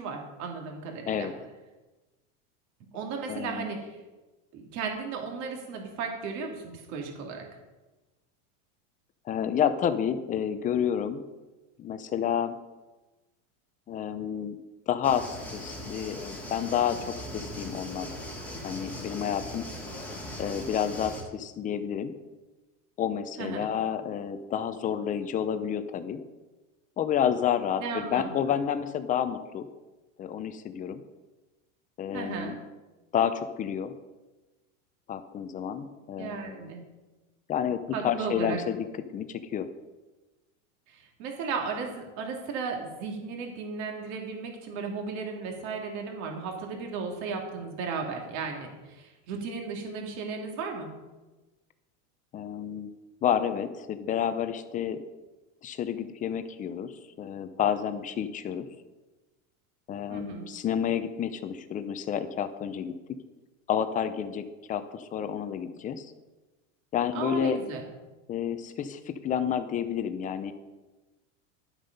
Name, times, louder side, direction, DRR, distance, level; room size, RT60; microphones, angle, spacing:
voice 1, 0.0-1.3 2.9-3.9 4.5-7.4 23.4-23.7 27.8-28.3 32.1-32.6 36.2-36.8 37.9-38.6 40.9-50.9 60.1-60.5 67.1-67.8, right 5 dB, 50° right, 2 dB, 2.5 m, -35 dB
voice 2, 3.3-3.6 9.3-11.2 11.8-12.6 13.9-14.6 14.9-18.1 18.6-19.6 20.4-22.1 23.0-26.2 27.0-29.7 30.2-31.0 32.0-32.6 33.1-33.9 35.1-36.6 37.5-38.9 39.1-39.7 52.3-52.9 53.2-55.0 55.6-56.9 57.2-58.7 59.9-62.9 63.7-64.4 64.7-66.1 66.9-67.6 68.3-70.5, left 8 dB, 20° left, 10 dB, 0.6 m, -30 dB
sound 1, 15.0-21.2, left 1 dB, 5° left, 2.0 m, -39 dB
12.0 x 7.7 x 5.3 m, 1.2 s
supercardioid pair, 145°, 38 cm